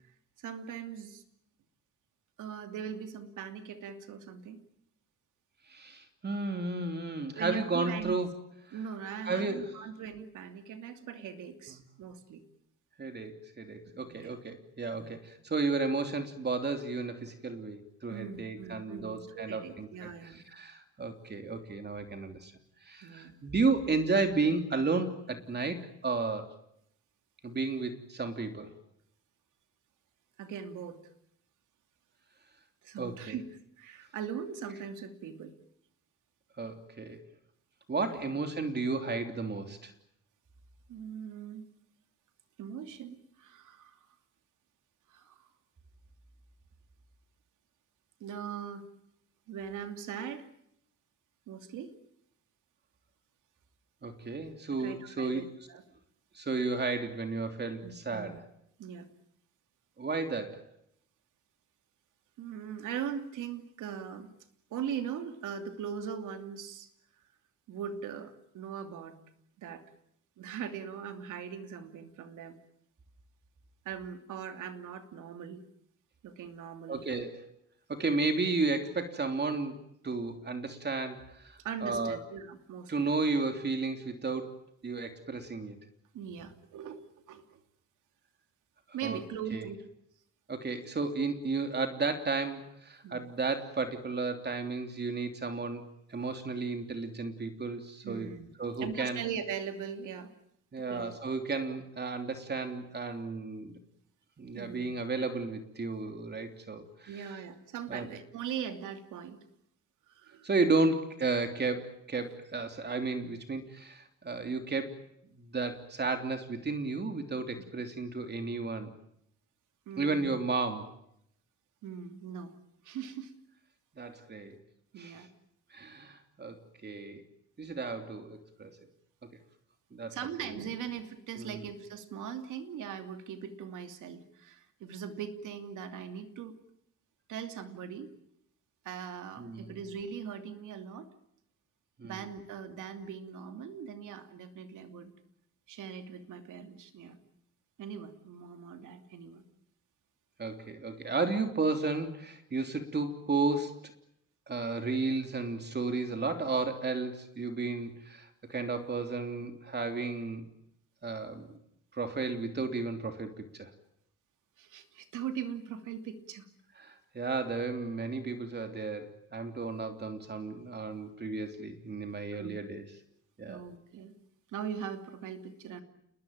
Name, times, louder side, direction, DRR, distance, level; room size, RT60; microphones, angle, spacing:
voice 1, 0.4-1.2 2.4-4.6 7.3-8.1 8.7-12.4 14.1-14.3 14.9-15.1 18.1-20.4 23.0-23.3 30.4-31.0 32.8-35.5 38.0-38.2 40.9-41.6 42.6-44.0 45.1-45.5 48.2-48.9 49.5-50.5 51.5-51.9 54.8-55.8 57.8-58.4 58.8-59.1 62.4-64.3 64.7-66.9 67.7-69.2 69.6-69.8 70.4-72.6 73.8-75.6 76.2-77.1 81.6-83.1 86.1-87.6 88.9-89.8 93.0-93.3 98.0-98.5 98.8-100.3 100.9-101.1 104.5-105.0 107.1-109.4 110.1-110.5 119.9-120.3 121.8-122.5 122.8-123.3 124.9-125.3 130.1-136.6 137.3-138.1 138.8-141.1 142.0-145.1 145.7-147.2 147.8-149.4 164.6-166.5 172.3-172.5 173.5-174.1 174.5-175.8, right 8 dB, 80° right, 7 dB, 2.8 m, -40 dB
voice 2, 5.7-8.3 8.7-8.8 9.2-9.8 13.0-22.5 22.8-26.5 27.4-28.7 33.0-33.4 36.6-37.2 37.9-39.9 54.0-55.5 56.3-58.4 60.0-60.6 76.9-77.5 77.9-79.8 80.0-82.2 82.9-85.8 89.0-89.2 89.5-89.6 90.5-98.3 98.6-99.2 100.7-103.8 104.4-107.4 107.9-108.1 110.4-115.0 115.4-118.9 120.0-120.9 124.0-124.5 125.0-125.3 125.7-127.2 127.6-128.8 129.9-130.6 131.4-131.6 139.4-139.8 142.0-142.2 150.4-153.9 154.5-160.4 161.0-161.5 161.9-163.7 166.8-172.8 173.4-173.6, right 3 dB, 35° right, 6 dB, 3.2 m, -33 dB
29.0 x 20.5 x 9.1 m, 0.74 s
cardioid pair, 90°, 30 cm